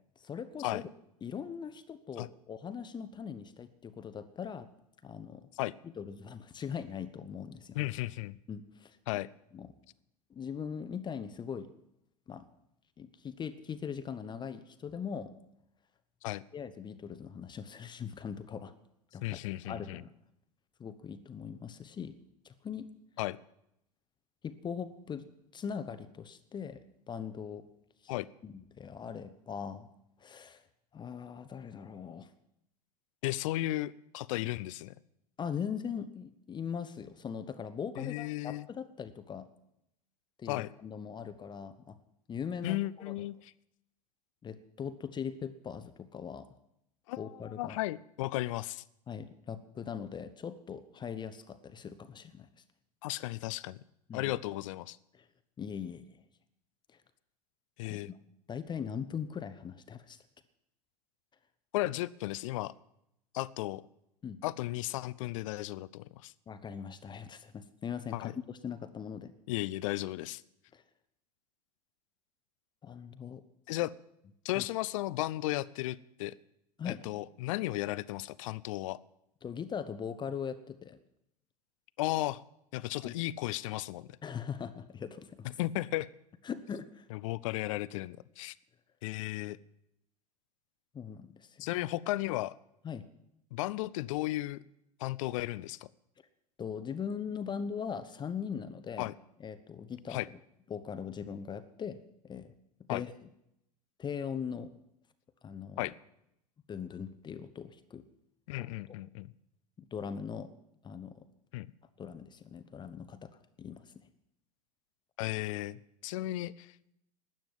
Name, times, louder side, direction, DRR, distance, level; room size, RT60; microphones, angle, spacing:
voice 1, 0.2-0.9 1.2-4.7 5.0-5.4 6.0-7.9 8.5-9.0 9.5-9.7 10.3-11.7 12.3-12.5 13.0-15.3 16.5-18.7 19.1-19.4 19.7-20.1 20.8-22.1 22.4-22.9 24.4-25.2 25.5-27.6 28.0-28.1 28.4-29.9 30.2-30.6 30.9-32.3 35.4-39.5 40.4-42.0 42.3-42.8 43.1-43.2 44.4-46.5 47.2-47.8 49.1-52.5 54.1-54.3 55.1-55.3 55.6-56.2 57.9-58.2 58.5-60.2 64.2-64.4 66.5-69.3 70.7-70.8 72.8-73.4 74.5-74.6 76.8-77.0 79.4-81.0 83.0-83.1 84.2-85.5 86.4-87.1 90.9-91.6 92.8-93.1 96.6-99.1 99.4-100.2 100.7-102.0 102.2-102.5 102.9-103.1 104.0-104.7 105.4-105.8 106.7-108.0 108.6-108.7 109.8-110.5 110.8-111.3 112.0-113.3 113.6-113.9, left 7 dB, 20° left, 11 dB, 0.9 m, -40 dB
voice 2, 7.7-8.4 9.1-9.3 16.2-16.4 19.2-20.0 23.2-23.4 28.1-28.3 33.2-34.9 38.0-38.7 40.5-40.7 42.6-43.5 47.1-48.8 53.0-53.8 54.1-55.0 57.8-58.1 61.7-62.7 63.3-63.8 64.4-66.3 68.1-68.3 69.5-70.4 73.7-73.9 74.4-76.4 76.8-79.0 82.0-82.4 82.7-84.1 85.6-86.1 87.1-88.5 89.0-89.6 91.6-92.6 93.5-94.6 95.0-95.9 99.0-99.1 100.1-100.3 102.9-103.0 105.8-105.9 108.5-109.3 111.5-111.7 115.2-116.9, left 17 dB, 55° left, 20 dB, 0.6 m, -35 dB
13.0 x 8.9 x 9.5 m, 0.81 s
figure-of-eight pair, 85°, 20 cm